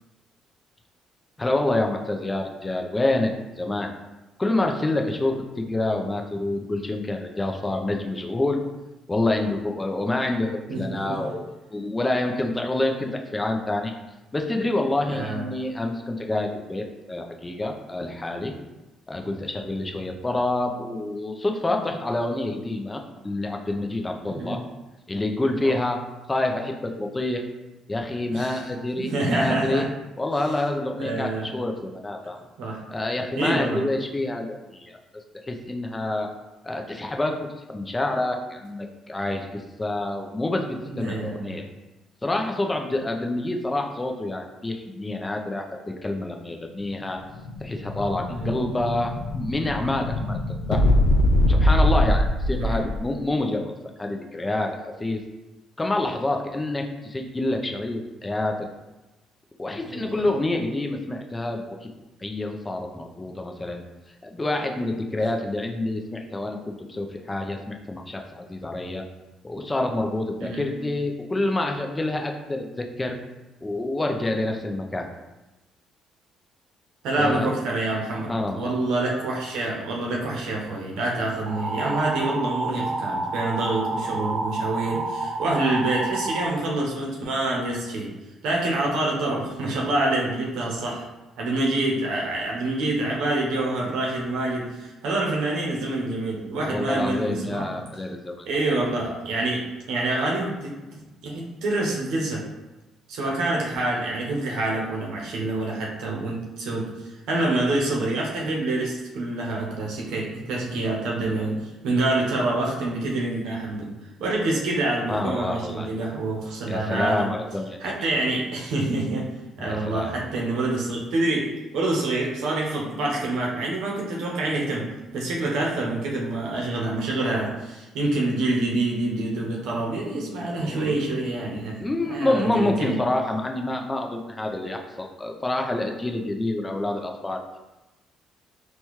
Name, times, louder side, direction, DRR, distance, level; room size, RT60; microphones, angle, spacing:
voice 1, 1.4-3.3 3.6-3.9 4.4-8.6 9.1-13.9 14.3-18.5 19.1-24.6 25.1-26.0 26.3-27.4 27.9-29.9 30.2-32.4 32.9-35.0 35.4-36.3 36.6-41.6 42.2-47.2 47.6-50.8 51.5-53.7 54.0-55.2 55.8-58.6 59.6-61.9 62.2-63.8 64.2-69.0 69.4-73.2 73.6-75.1 77.2-77.5 78.3-78.7 96.7-98.5 115.1-115.9 116.7-118.1 119.6-120.2 130.6-137.6, left 2 dB, 20° left, 3 dB, 0.5 m, -27 dB
voice 2, 10.7-11.3 15.1-15.5 24.4-24.6 25.6-25.7 28.3-28.6 29.0-29.9 31.0-31.5 32.6-32.8 33.4-33.8 40.9-41.6 48.3-48.5 52.6-52.8 59.8-60.2 70.4-70.7 77.0-88.1 88.4-91.1 91.4-97.8 98.5-102.4 103.1-106.9 107.3-113.9 114.2-117.3 117.8-119.3 119.6-131.8 132.0-133.0, right 2 dB, 75° right, -2 dB, 0.8 m, -26 dB
Explosion, 47.0-53.1, left 1 dB, 85° left, 0.4 m, -22 dB
sound 1, 81.5-86.5, right 3 dB, 45° right, 0.4 m, -29 dB
4.0 x 2.3 x 3.0 m, 1.1 s
supercardioid pair, 65°, 0 cm